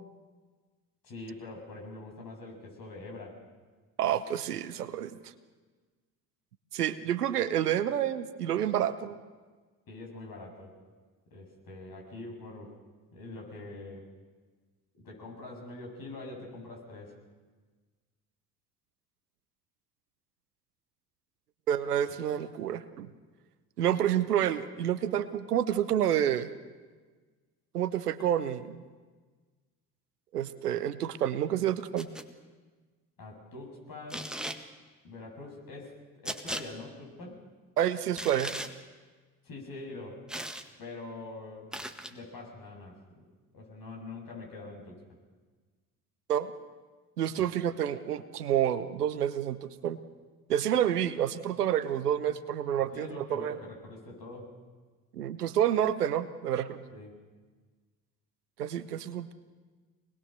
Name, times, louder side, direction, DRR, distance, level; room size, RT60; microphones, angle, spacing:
voice 1, 1.0-3.4 9.9-10.7 11.3-12.7 13.1-14.1 14.9-17.1 33.2-34.3 35.0-37.4 39.4-40.2 40.8-41.7 42.1-43.3 43.5-44.9 47.4-47.5 52.9-54.5 56.9-57.1, left 2 dB, 50° left, 0 dB, 7.6 m, -44 dB
voice 2, 4.0-5.2 6.7-9.2 21.7-23.1 23.8-26.5 27.7-28.8 30.3-32.1 37.8-38.6 46.3-46.5 47.2-50.0 50.5-53.6 55.1-56.8 58.6-59.3, right 10 dB, 85° right, 14 dB, 0.9 m, -29 dB
sound 1, 32.0-32.3 34.1-34.6 36.2-36.6 38.1-38.7 40.3-40.7 41.7-42.1, equal, ahead, 1.7 m, -37 dB
24.5 x 20.5 x 6.7 m, 1.4 s
figure-of-eight pair, 50°, 45 cm